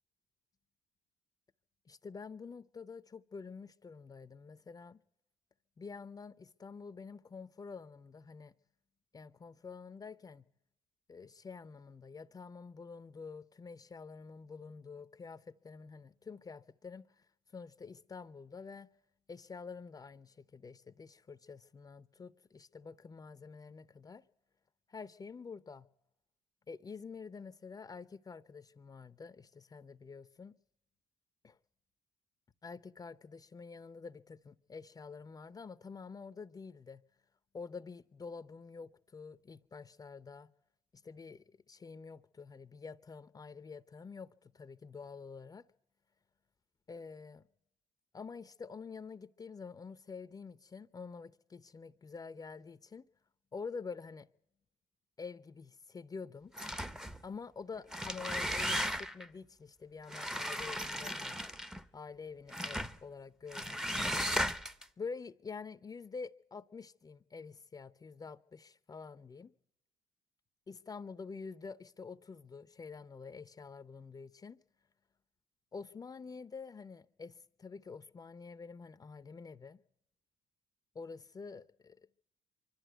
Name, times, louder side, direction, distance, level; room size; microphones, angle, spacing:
voice 1, 1.9-5.0 5.8-8.5 9.1-10.5 11.1-18.9 19.3-24.3 24.9-25.9 26.7-30.6 31.4-31.6 32.6-37.0 37.5-40.5 41.0-45.7 46.9-47.5 48.1-53.1 53.5-54.3 55.2-56.5 57.2-61.4 61.9-64.2 65.0-69.5 70.7-74.6 75.7-79.8 80.9-82.0, left 5 dB, 30° left, 0.8 m, -48 dB
sound 1, 56.5-57.2 57.8-59.3 60.1-61.8 62.5-63.0 63.5-64.8, equal, 5° right, 0.9 m, -36 dB
24.5 x 13.0 x 9.2 m
cardioid pair, 90°, 13 cm